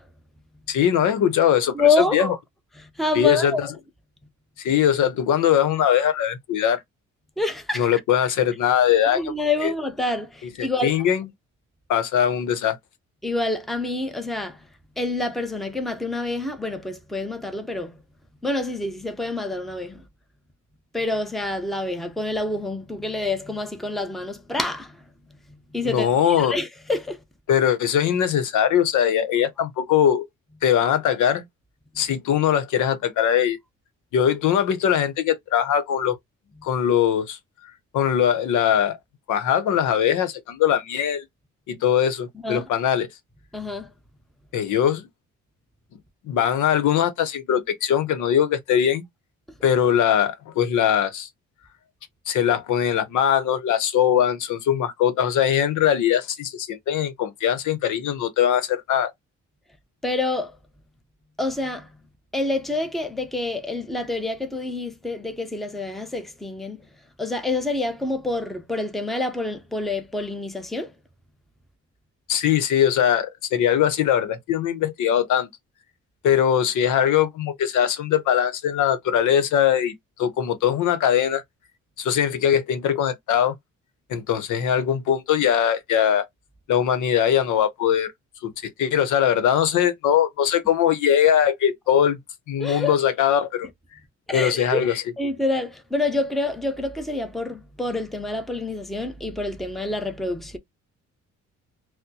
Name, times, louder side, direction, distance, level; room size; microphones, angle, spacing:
voice 1, 0.7-1.8 2.1-2.3 3.1-3.7 4.6-6.8 7.8-9.2 9.6-9.7 10.6-11.3 11.9-12.8 25.8-26.5 27.5-30.3 30.6-31.4 32.0-33.6 34.1-36.1 36.6-37.4 37.9-39.0 39.3-41.2 41.7-43.1 44.5-45.1 46.3-49.0 49.6-51.3 52.3-59.1 72.3-75.5 76.2-79.9 80.2-81.4 82.0-83.5 84.1-86.2 86.7-88.1 88.4-92.2 92.5-93.7 94.3-95.0, left 9 dB, 80° left, 0.8 m, -21 dB
voice 2, 1.7-2.4 3.0-3.7 7.4-7.9 9.1-11.0 13.2-14.6 15.0-18.0 18.4-20.0 20.9-25.0 25.7-27.2 42.4-42.7 43.5-43.9 60.0-60.6 61.4-61.9 62.3-66.8 67.2-70.9 92.6-93.0 94.3-94.8 95.2-100.6, left 2 dB, ahead, 0.7 m, -27 dB
4.2 x 2.1 x 2.7 m
cardioid pair, 90°, 30 cm